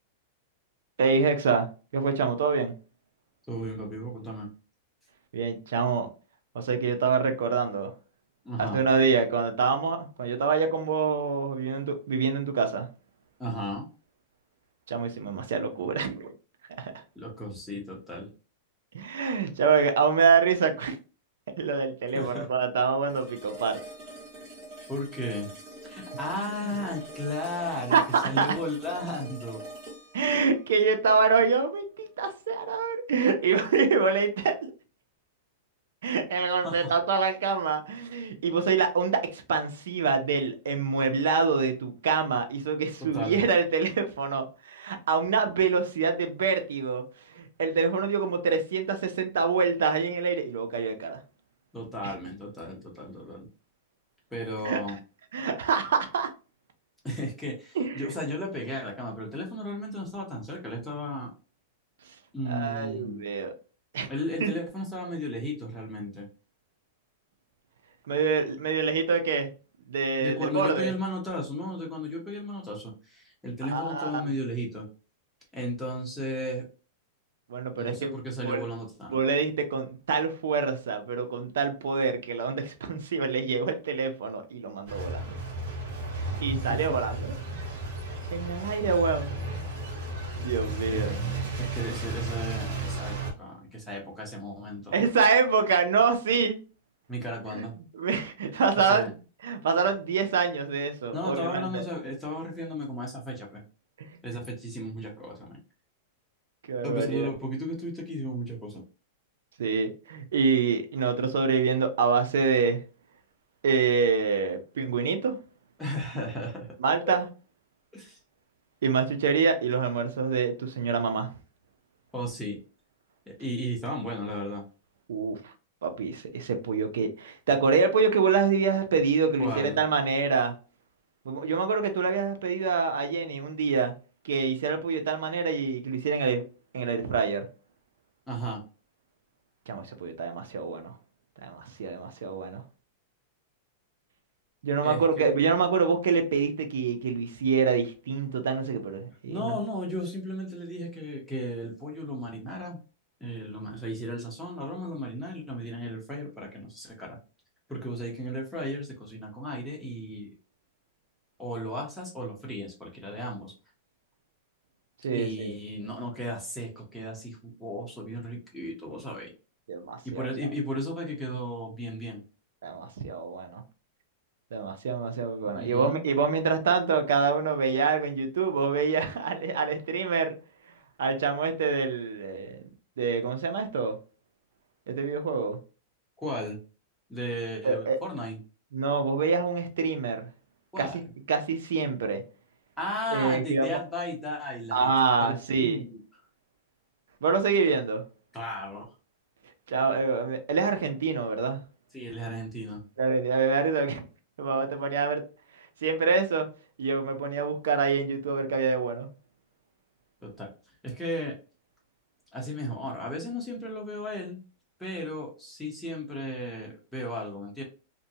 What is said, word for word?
Hey, Hexa, ¿qué fue, chamo? ¿Todo bien? Todo bien, papi, vos contame. Bien, chamo. O sea que yo estaba recordando hace Ajá, unos días, cuando estábamos, cuando yo estaba allá con vos viviendo en tu, viviendo en tu casa, ajá, chamo, hicimos demasiada locura. loco, sí, total. Chamo, que aún me da risa cu- lo del teléfono cuando estábamos jugando Pico Park. ¿Por qué? Ah, claro, que salió volando. Que yo estaba no, yo, maldita sea, ¿no? Y vos y vos le diste el golpetazo a la cama. Y vos ahí la onda expansiva del enmueblado de tu cama hizo que Total. subiera el teléfono a una velocidad de vértigo. El teléfono dio como trescientas sesenta vueltas ahí en el aire y luego cayó de cara. Totalmente, total, total, total. Pero es que yo, o sea, yo le pegué a la cama, pero el teléfono realmente no estaba tan cerca, él estaba... Ay, mm, veo. el, el teléfono estaba medio lejito realmente. Medio, medio lejito de qué? De, De del cuando yo pegué el borde. manotazo, ¿no? De cuando yo pegué el manotazo, el teléfono estaba Ah, medio lejito. Entonces, bueno, pero no es sé que por qué salió vos, volando vos le tanto. diste con tal fuerza, pero con tal poder que la onda expansiva le llegó al teléfono y lo mandó volando. Y salió volando. En el aire, weón. Dios mío. Es que ese- esa, esa época, que esa época, ese momento. Esa época, no, sí. ¿Mi cara cuándo? Hace. Pasaron, pasaron diez años de eso, No, estaba hablando, o obviamente. sea, estaba refiriéndome como a esa fecha, pues. Esa fecha hicimos muchas cosas, man. Qué A pesar de barbaridad. lo poquito que estuviste aquí, hicimos muchas cosas. Sí. Y, y nosotros sobreviviendo a base de eh, pingüinito, malta y más chuchería y los almuerzos de tu señora mamá. Oh, sí. Y, y estaban buenos, la verdad. Uf, papi, ese, ese pollo que... ¿Te acordás del pollo que vos le habías pedido que lo hiciera de tal ¿Cuál? manera? Yo me acuerdo que tú le habías pedido a, a Jenny un día que hiciera el pollo de tal manera y que lo hiciera en el, en el air fryer. Ajá. Chamo, ese pollo está demasiado bueno. Está demasiado, demasiado bueno. Yo no me Es acuerdo que, que. yo no me acuerdo vos que le pediste que, que lo hiciera distinto, tal, no sé qué, pero sí, No, no. no, yo simplemente le dije que, que el pollo lo marinara, eh, lo, ma- o sea, hiciera el sazón, la aroma, lo marinara y lo metiera en el air fryer para que no se secara. Porque vos sabés que en el air fryer se cocina con aire y o lo asas o lo fríes, cualquiera de ambos. Sí, sí, Y no, no queda seco, queda así jugoso, bien riquito, vos sabéis. Y por, demasiado, e- y, y chamo. por eso fue que quedó bien, bien. Demasiado bueno. Demasiado, demasiado bueno. Y vos, Ujú. y vos mientras tanto, cada uno veía algo en YouTube, vos veías al, al streamer, al chamo este del, eh, de, ¿cómo se llama esto? Este videojuego. ¿Cuál? ¿De Eh, eh, eh, Fortnite? no, vos veías un streamer, ¿Cuál? casi, casi siempre. Ah, eh, que de Dead íbamos- by Daylight. Ah, sí. Uh, Vos lo seguís viendo. claro. Chao, eh, él es argentino, ¿verdad? Sí, él es argentino. La verdad, la verdad que mi mamá te ponía a ver siempre eso y yo me ponía a buscar ahí en YouTube a ver qué había de bueno. Total. Es que así mejor. A veces no siempre lo veo a él, pero sí siempre veo algo, ¿me entiendes?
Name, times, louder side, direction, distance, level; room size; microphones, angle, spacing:
voice 1, 1.0-1.7 1.9-2.7 5.3-6.1 6.5-7.9 8.6-12.9 14.9-16.3 16.8-16.9 18.9-21.0 21.6-23.8 26.3-26.7 27.9-28.5 30.1-34.6 36.0-47.0 47.3-51.2 52.0-52.1 54.6-54.8 55.3-56.3 57.8-58.2 62.5-63.5 63.9-64.1 64.4-64.5 68.1-69.5 69.9-70.9 73.7-74.1 77.5-78.2 78.4-78.6 79.1-85.3 86.4-87.3 88.3-89.4 90.4-91.2 94.9-96.6 97.5-97.7 97.9-99.2 99.4-101.9 104.0-104.2 106.7-107.3 109.6-112.8 113.6-115.4 116.8-117.3 118.8-121.3 125.1-125.5 125.8-130.5 131.2-133.9 134.2-136.4 136.7-137.5 139.7-140.9 141.4-142.6 144.6-149.5 165.0-165.5 169.7-170.3 172.6-173.6 174.5-180.4 181.0-182.6 183.0-184.0 184.9-185.6 187.6-188.0 188.7-190.3 190.8-191.0 191.3-192.2 193.1-193.8 194.7-195.8 197.2-198.0 199.7-201.6 203.0-204.0 204.4-205.2 205.8-206.5 206.8-209.1, right 5 dB, 90° right, 0.6 m, -26 dB
voice 2, 3.5-4.5 8.4-8.8 13.4-13.9 17.2-18.3 22.1-22.5 24.9-25.5 25.9-29.6 36.6-36.9 43.0-43.4 51.7-53.5 54.3-55.0 57.0-61.3 62.3-63.3 64.1-66.3 70.2-74.9 75.5-76.6 77.8-79.2 86.5-87.0 90.7-91.2 91.6-95.0 97.1-97.7 98.9-99.1 101.1-103.6 104.2-105.6 106.8-108.8 115.8-116.7 117.1-117.2 117.9-118.2 122.1-122.6 123.3-124.6 129.4-129.8 138.3-138.6 144.8-145.3 149.3-152.8 153.2-157.2 157.7-160.3 161.4-163.5 165.1-169.3 170.0-172.2 175.5-176.0 186.2-186.6 187.1-188.4 190.7-190.9 192.8-194.9 195.2-196.0 198.3-198.9 201.9-202.8 210.2-210.5 210.8-211.4 212.3-214.4 214.8-217.6, equal, 5° left, 0.8 m, -35 dB
sound 1, 23.1-32.1, right 1 dB, 30° right, 1.3 m, -45 dB
sound 2, 84.9-93.3, right 2 dB, 55° right, 0.9 m, -33 dB
2.6 x 2.2 x 2.6 m
supercardioid pair, 160°, 0 cm